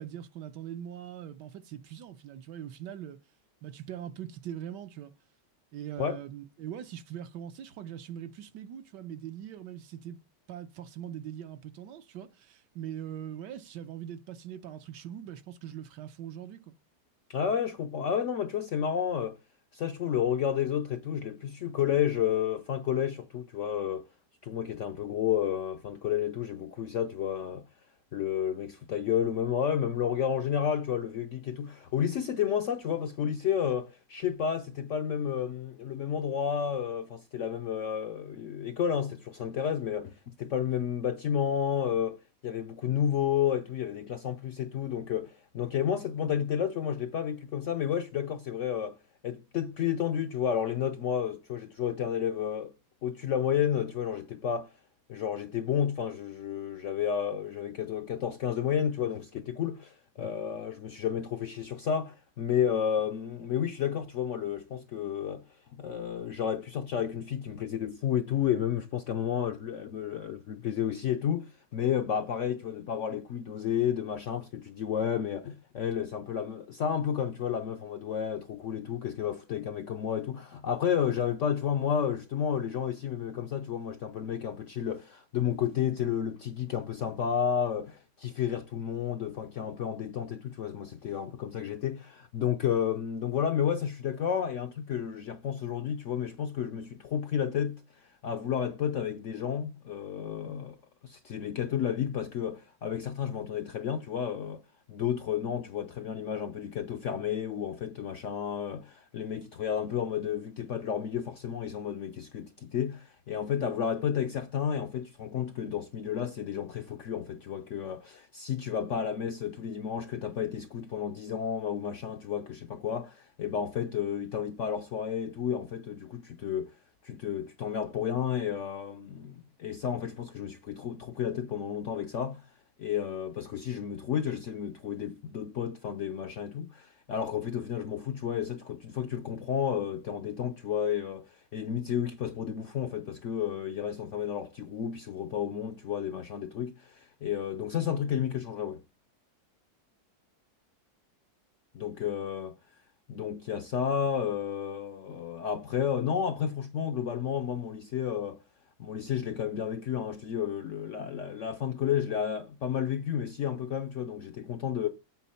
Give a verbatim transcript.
pas dire ce qu'on attendait de moi. Euh, bah, en fait, c'est épuisant au final, tu vois. Et au final, euh, bah, tu perds un peu qui t'es vraiment, tu vois. Et, Ouais. euh, et ouais, si je pouvais recommencer, je crois que j'assumerais plus mes goûts, tu vois, mes délires, même si c'était pas forcément des délires un peu tendance, tu vois. Mais euh, ouais, si j'avais envie d'être passionné par un truc chelou, bah, je pense que je le ferais à fond aujourd'hui, quoi. Ah ouais, je comprends. Ah ouais, non, mais tu vois, c'est marrant. euh, ça, je trouve, le regard des autres et tout, je l'ai plus su collège, euh, fin collège surtout, tu vois. euh, surtout moi qui étais un peu gros, euh, fin de collège et tout, j'ai beaucoup eu ça, tu vois. Le, le mec se fout ta gueule, ou même, ouais, même le regard en général, tu vois, le vieux geek et tout. Au lycée, c'était moins ça, tu vois, parce qu'au lycée, euh, je sais pas, c'était pas le même, euh, le même endroit, euh, enfin, c'était la même euh, école, hein, c'était toujours Sainte-Thérèse, mais euh, c'était pas le même bâtiment, euh, il y avait beaucoup de nouveaux et tout, il y avait des classes en plus et tout, donc. euh, donc il y avait moins cette mentalité-là, tu vois, moi je l'ai pas vécu comme ça, mais ouais, je suis d'accord, c'est vrai, euh, être peut-être plus détendu, tu vois. Alors les notes, moi, euh, tu vois, j'ai toujours été un élève euh, au-dessus de la moyenne, tu vois, genre j'étais pas, genre j'étais bon, enfin, je, je- j'avais euh, j'avais quatorze quinze de moyenne, tu vois, donc ce qui était cool. Mm. Euh, je me suis jamais trop fait chier sur ça, mais, euh, mais oui, je suis d'accord, tu vois, moi, le, je pense que euh, j'aurais pu sortir avec une fille qui me plaisait de fou et tout, et même je pense qu'à un moment, je, lui- elle me- je lui plaisais aussi et tout. Mais euh, bah pareil, tu vois, de pas avoir les couilles d'oser, de machin, parce que tu te dis ouais, mais elle, c'est un peu la meuf. Ça, un peu comme, tu vois, la meuf en mode ouais, trop cool et tout, qu'est-ce qu'elle va foutre avec un mec comme moi et tout. Après, euh, j'avais pas, tu vois, moi, justement, les gens ici m'aimaient comme ça, tu vois, moi j'étais un peu le mec un peu chill de mon côté, tu sais, le, le petit geek un peu sympa, euh, qui fait rire tout le monde, enfin, qui est un peu en détente et tout, tu vois, moi c'était un peu comme ça que j'étais. Donc, euh, donc voilà, mais ouais, ça je suis d'accord. Et un truc que j'y repense aujourd'hui, tu vois, mais je pense que je me suis trop pris la tête à vouloir être pote avec des gens. euh, C'était les cathos de la ville parce que avec certains je m'entendais très bien, tu vois. euh, D'autres non, tu vois très bien l'image un peu du catho fermé où en fait machin, euh, les mecs ils te regardent un peu en mode euh, vu que t'es pas de leur milieu forcément ils sont en mode mais qu'est-ce que t'es quitté. Et en fait à vouloir être pote avec certains et en fait tu te rends compte que dans ce milieu-là c'est des gens très faux cul en fait, tu vois que euh, si tu vas pas à la messe tous les dimanches, que t'as pas été scout pendant dix ans ou machin, tu vois que je sais pas quoi, et ben en fait euh, ils t'invitent pas à leur soirée et tout et en fait euh, du coup tu te tu te tu t'emmerdes pour rien et euh, et ça, en fait, je pense que je me suis pris trop, trop pris la tête pendant longtemps avec ça. Et euh, parce qu'aussi, je me trouvais, tu vois, j'essayais de me trouver des, d'autres potes, enfin des machins et tout. Alors qu'en fait, au final, je m'en fous, tu vois. Et ça, tu, quand, une fois que tu le comprends, euh, t'es en détente, tu vois. Et, euh, et limite, c'est eux qui passent pour des bouffons, en fait, parce que euh, ils restent enfermés dans leur petit groupe, ils s'ouvrent pas au monde, tu vois, des machins, des trucs. Et euh, donc, ça, c'est un truc à la limite que je changerais, ouais. Donc, euh, donc il y a ça. euh, après, euh, non, après, franchement, globalement, moi, mon lycée, euh, mon lycée, je l'ai quand même bien vécu, hein. Je te dis, euh, le- la, la- la fin de collège, je l'ai euh, pas mal vécu, mais si, un peu quand même, tu vois. Donc, j'étais content de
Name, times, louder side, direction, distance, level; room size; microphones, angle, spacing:
voice 1, 0.0-3.2 3.6-5.1 5.7-10.2 10.5-16.7, right 10 dB, 80° right, 1.3 m, -41 dB
voice 2, 17.3-19.4 19.7-24.0 24.4-27.6 28.1-49.0 49.2-52.7 53.0-54.7 55.1-65.4 65.7-100.8 101.0-104.6 104.9-126.7 127.0-132.4 132.8-148.8 151.7-152.5 153.1-158.4 158.8-164.9, left 8 dB, 75° left, 0.7 m, -31 dB
8.2 x 4.1 x 5.6 m
omnidirectional pair, 1.9 m